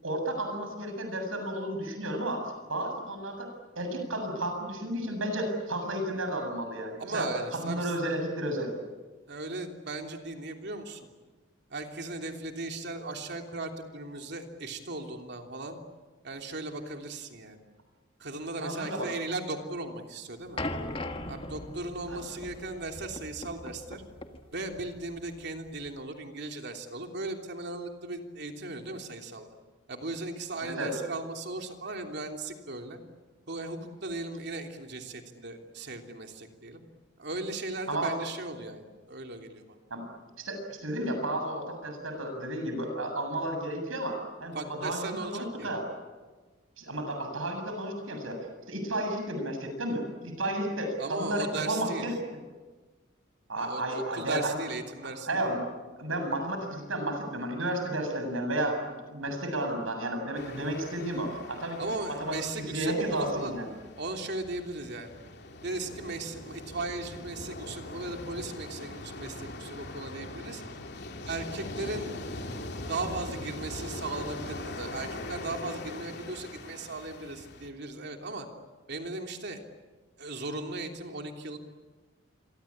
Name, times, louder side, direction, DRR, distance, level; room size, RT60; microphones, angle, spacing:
voice 1, 0.0-3.5 3.8-8.7 18.6-19.1 22.1-22.2 30.6-30.9 37.9-38.1 39.9-40.0 40.4-45.8 46.8-52.2 53.5-54.6 55.3-55.6 56.0-61.8 62.2-63.7, right 1 dB, 90° right, 5 dB, 7.5 m, -32 dB
voice 2, 7.0-7.9 9.3-11.1 11.7-15.8 16.2-17.6 18.2-20.6 21.3-24.0 24.5-29.5 29.9-33.0 33.5-36.8 37.2-39.6 44.5-45.7 51.0-52.1 53.6-55.5 61.8-63.6 64.0-65.1 65.6-70.6 71.3-72.3 72.9-78.5 78.9-79.6 80.2-81.6, right 2 dB, 60° right, 4 dB, 3.1 m, -37 dB
sound 1, 20.6-26.0, left 1 dB, 30° left, 1.8 m, -40 dB
sound 2, 60.3-77.7, left 2 dB, 55° left, 2.9 m, -42 dB
28.0 x 24.0 x 8.7 m, 1.3 s
head